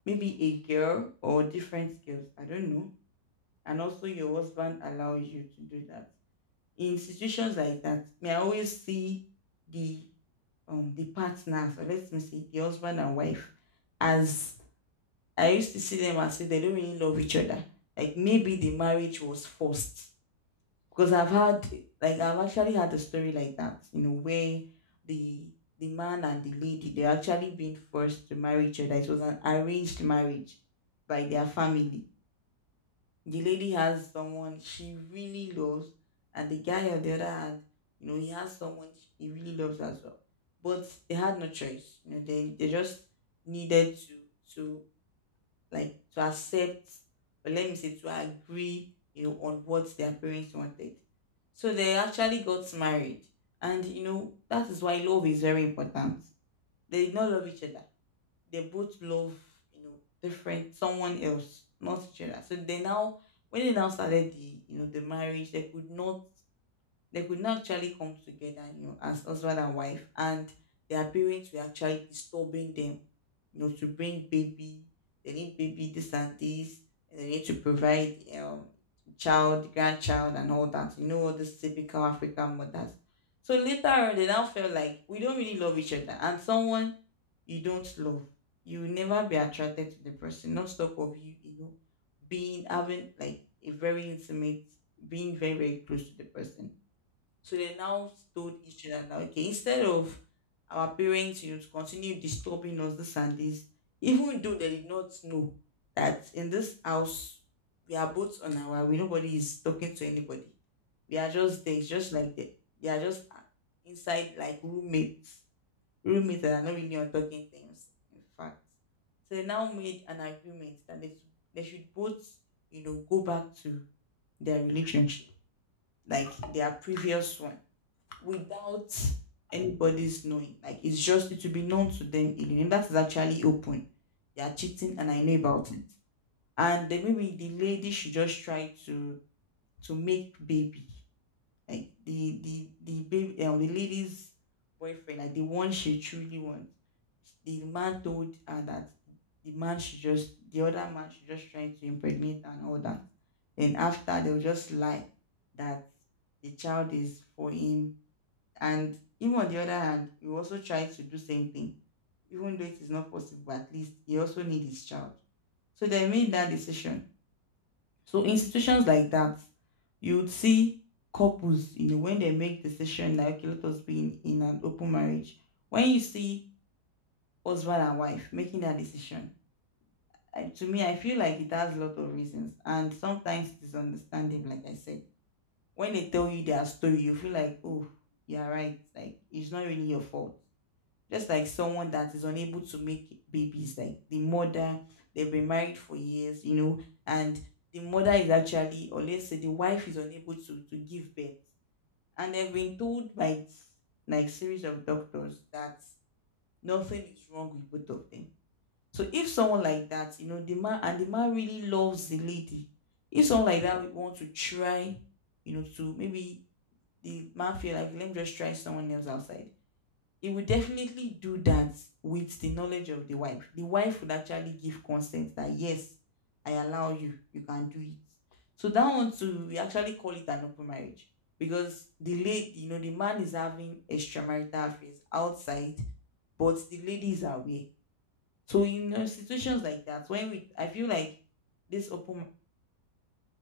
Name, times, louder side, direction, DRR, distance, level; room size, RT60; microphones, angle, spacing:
voice 1, 0.1-2.9 3.7-6.0 6.8-9.2 9.7-10.1 10.7-13.5 14.0-14.5 15.4-17.6 18.0-20.0 21.0-24.6 25.0-25.5 25.8-30.4 31.1-32.0 33.3-35.9 36.3-37.6 38.0-38.9 39.2-40.0 40.6-43.0 43.5-44.2 44.6-44.8 45.7-45.9 46.2-46.7 47.4-48.8 49.2-50.9 51.6-53.2 53.6-56.1 56.9-57.7 58.5-59.4 59.8-60.0 60.2-63.1 63.5-66.1 67.1-68.1 68.4-70.5 70.9-73.0 73.5-74.9 75.2-76.7 77.1-78.7 79.2-82.9 83.5-86.9 87.5-88.2 88.7-91.7 92.3-93.3 93.6-94.6 95.1-96.0 96.3-96.7 97.4-98.1 98.4-100.2 100.7-103.6 104.0-105.5 106.0-107.3 107.9-110.4 111.1-112.4 112.8-113.2 113.9-115.1 116.0-117.7 118.4-118.5 119.3-121.1 121.5-122.1 122.7-123.8 124.4-125.2 126.1-127.6 128.2-129.1 129.5-133.8 134.4-135.8 136.6-139.2 139.9-140.8 141.7-144.2 144.8-146.6 147.4-148.8 149.4-153.0 153.6-155.0 155.6-155.8 156.4-157.1 157.4-157.9 158.6-158.9 159.2-161.7 162.3-165.1 165.8-167.0 168.1-169.3 170.0-170.7 171.1-175.3 175.7-176.4 177.4-179.3 180.3-185.0 185.8-187.9 188.3-190.3 191.1-193.0 193.3-194.8 195.1-196.8 197.1-197.4 197.7-201.3 202.2-203.4 204.1-205.7 206.6-208.3 208.9-212.6 213.1-215.0 215.5-216.4 217.0-219.5 220.2-221.7 222.0-225.8 226.4-227.1 227.5-227.9 228.6-230.9 231.4-235.7 236.4-237.6 238.5-241.1 241.7-242.2, left 4 dB, 65° left, 5 dB, 1.3 m, -31 dB
4.5 x 3.5 x 3.1 m, 0.33 s
omnidirectional pair, 1.9 m